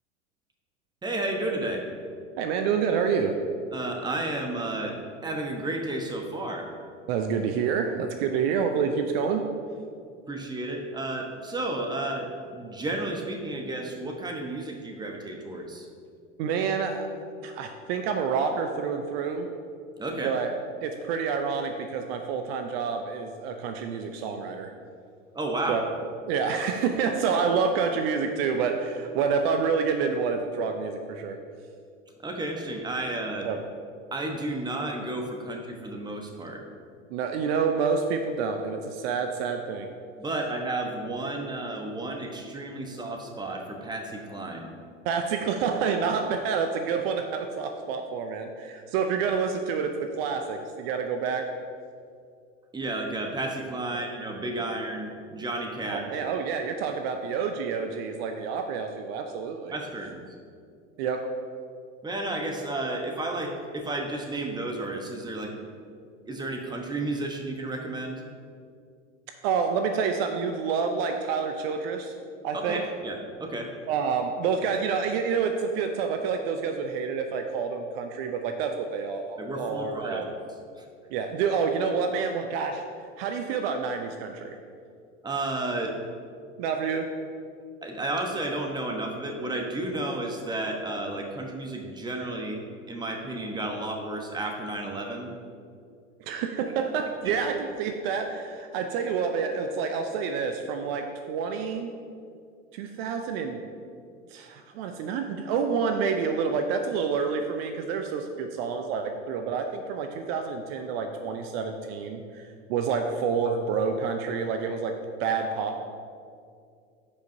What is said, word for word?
Hey, how you doing today? Hey man, doing good. How are you? Uh, I am uh, having a great day so far. That's good to hear. That's good to hear. Hopefully it keeps going. Appreciate it. Uh, so, uh, generally speaking, I guess, what kind of music do you gravitate towards? Man, I think I'm a rocker through and through, Okay. but it's pretty ironic because my full-time job is a country music songwriter. Oh, wow. So yeah, so I love country music too, but when if I'm really getting into one, it's rock music for sure. Okay, interesting. I uh, So I do not go for country for the most part, no, you know, most people don't, and it's a sad, sad thing. but I have one uh, one extremely soft spot for Patsy Cline. Patsy Cline, not bad. That's a good one to have a soft spot for, man. So if you're gonna listen to it, it's the classics. You gotta go back. Yeah, like uh, Patsy Cline, you know, Big Iron, Johnny Oh Cash. man, oh yeah, you're talking about the O G O Gs, like the Opry House people. Absolutely. Westerns. Yep. Man, I guess uh, if I like, if I just name those artists, is there like, is there any country musician you can recommend? Oh, let me tell you something. You love like Tyler Childress, I think. Okay, yeah, okay. Um, those guys, you know, you, you know, it's a bit tough. I feel like those guys would hate it if I called them country, but like that's what they all, Like, we're all full of are. Uh, products. yeah. Dude, oh, you know what, man? Well, gosh, how do you feel about nineties country? Uh, Not for you? I, I honestly I don't know enough of it. What I do know is that uh, like country music generally, in my opinion, got a lot worse after nine eleven. Yeah, I can see that. I tell you what, man, it's like I'll say this from like twenty, two thousand and I want to say not oh one maybe a little like that's a little early for me because there's still some good songs like through, but I think from like two thousand ten to like twenty seventeen was like full of bro country, like it was like bad pop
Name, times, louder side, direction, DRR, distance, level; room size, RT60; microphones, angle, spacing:
voice 1, 1.0-1.9 3.7-6.7 10.3-15.9 20.0-20.3 25.3-25.8 32.2-33.5 34.1-36.6 40.2-44.7 52.7-56.0 59.7-60.2 62.0-65.6 66.3-68.2 72.7-73.7 79.4-80.2 80.8-80.9 85.2-86.0 87.8-92.6 92.9-95.3 97.2-97.4 113.5-113.6, right 2 dB, 10° right, 3 dB, 1.0 m, -32 dB
voice 2, 2.4-3.4 7.1-9.4 16.4-17.1 17.4-19.5 20.2-20.5 20.8-24.7 25.7-25.8 26.3-31.4 33.4-33.6 37.1-39.9 45.0-51.5 55.9-59.7 61.0-61.2 69.4-72.1 72.4-72.8 73.9-80.3 81.1-82.8 83.2-84.6 86.6-87.1 96.2-101.9 102.7-103.6 104.3-112.4 112.7-114.9 115.2-115.8, right 6 dB, 50° right, 5 dB, 0.7 m, -28 dB
14.5 x 5.1 x 2.7 m, 2.3 s
figure-of-eight pair, 85°, 38 cm